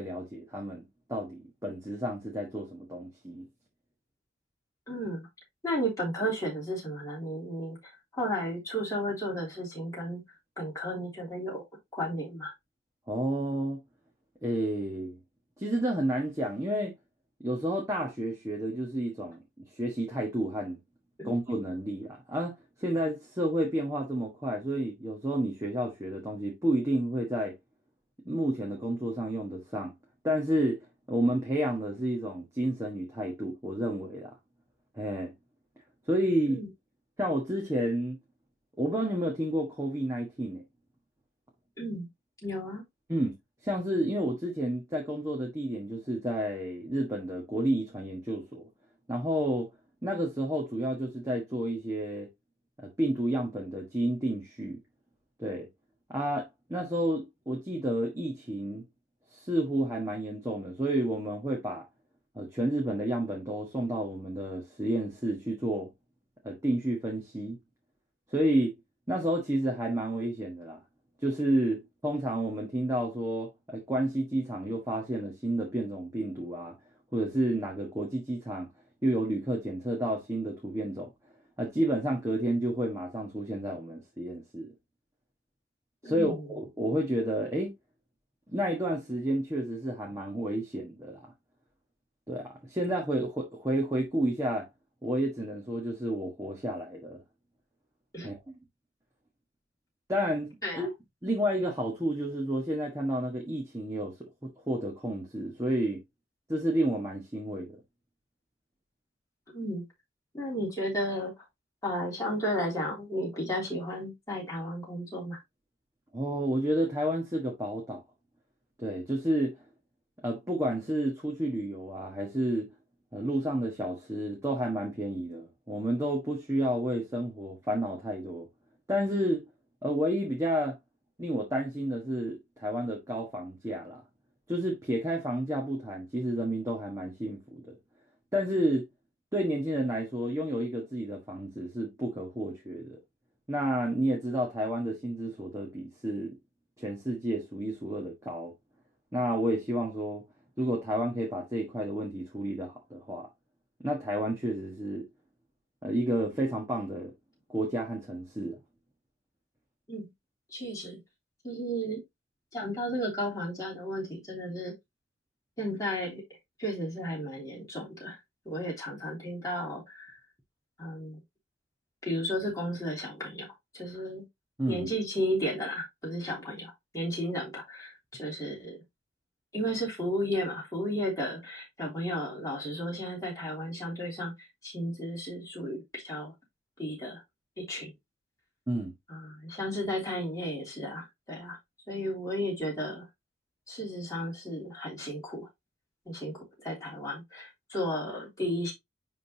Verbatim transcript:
了解他们到底本质上是在做什么东西。嗯，那你本科选的是什么呢？你你后来出社会做的事情跟本科你觉得有关联吗？哦，诶，其实这很难讲，因为有时候大学学的就是一种学习态度和工作能力啦。啊，现在社会变化这么快，所以有时候你学校学的东西不一定会在目前的工作上用得上，但是我们培养的是一种精神与态度，我认为啦，哎，所以嗯像我之前，我不知道你有没有听过 COVID 十九 呢？嗯，有啊，嗯，像是因为我之前在工作的地点就是在日本的国立遗传研究所，然后那个时候主要就是在做一些呃病毒样本的基因定序，对啊，那时候我记得疫情似乎还蛮严重的，所以我们会把呃全日本的样本都送到我们的实验室去做呃定序分析，所以那时候其实还蛮危险的啦。就是通常我们听到说，哎，关西机场又发现了新的变种病毒啊，或者是哪个国际机场又有旅客检测到新的突变种，啊，基本上隔天就会马上出现在我们实验室。所以嗯我我会觉得，哎，那一段时间确实是还蛮危险的啦。对啊，现在回回回回顾一下，我也只能说就是我活下来了。哎，当然，对啊，另外一个好处就是说，现在看到那个疫情也有获获得控制，所以这是令我蛮欣慰的。嗯，那你觉得呃相对来讲，你比较喜欢在台湾工作吗？哦，我觉得台湾是个宝岛，对，就是呃，不管是出去旅游啊，还是呃路上的小吃，都还蛮便宜的，我们都不需要为生活烦恼太多。但是呃，唯一比较令我担心的是台湾的高房价啦，就是撇开房价不谈，其实人民都还蛮幸福的。但是对年轻人来说，拥有一个自己的房子是不可或缺的。那你也知道，台湾的薪资所得比是全世界数一数二的高。那我也希望说，如果台湾可以把这一块的问题处理得好的话，那台湾确实是呃一个非常棒的国家和城市啊。嗯，确实，就是讲到这个高房价的问题，真的是现在确实是还蛮严重的。我也常常听到，嗯，比如说是公司的小朋友，就是年嗯纪轻一点的啦，不是小朋友，年轻人吧，就是因为是服务业嘛，服务业的小朋友，老实说，现在在台湾相对上薪资是属于比较低的一群。嗯嗯，像是在餐饮业也是啊，对啊，所以我也觉得事实上是很辛苦，很辛苦，在台湾做第一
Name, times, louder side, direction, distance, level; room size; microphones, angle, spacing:
voice 1, 0.0-3.5 13.1-13.8 14.4-15.2 15.6-16.9 17.4-20.8 21.2-27.5 28.2-29.9 30.2-30.8 31.1-34.3 35.0-35.3 36.1-36.6 37.2-38.2 38.8-40.6 43.1-43.3 43.6-48.6 49.1-49.7 50.0-52.3 52.8-54.8 55.4-55.7 56.1-58.8 59.3-61.8 62.3-65.9 66.4-67.6 68.3-68.7 69.1-70.8 71.2-76.7 77.1-78.7 79.0-81.1 81.6-84.7 86.0-87.7 88.5-91.3 92.3-94.7 95.0-97.2 98.2-98.6 100.1-100.9 101.2-104.1 104.4-106.0 106.5-107.8 116.1-118.0 118.8-119.6 120.2-122.7 123.1-128.5 128.9-129.4 129.8-130.8 131.2-134.0 134.5-137.8 138.3-138.9 139.3-143.0 143.5-146.3 146.8-148.5 149.1-150.2 150.6-153.3 153.8-155.0 155.8-157.1 157.5-158.6 174.6-174.9 188.7-188.9, right 1 dB, 15° right, 1.4 m, -31 dB
voice 2, 4.9-5.3 5.6-10.2 10.6-11.6 11.9-12.5 21.2-21.3 36.5-36.7 41.8-42.1 42.4-42.8 86.0-86.5 98.1-98.3 100.6-100.9 109.5-109.8 110.3-111.4 111.8-115.4 159.9-160.1 160.5-161.0 161.4-162.0 162.5-164.7 165.6-166.2 166.6-168.2 168.5-170.2 170.8-171.2 172.0-174.2 174.7-178.8 179.5-186.3 186.8-187.2 187.6-187.9 189.1-191.6 191.9-193.1 193.7-195.5 196.1-198.7, equal, 20° left, 3.4 m, -34 dB
10.5 x 3.8 x 2.8 m
head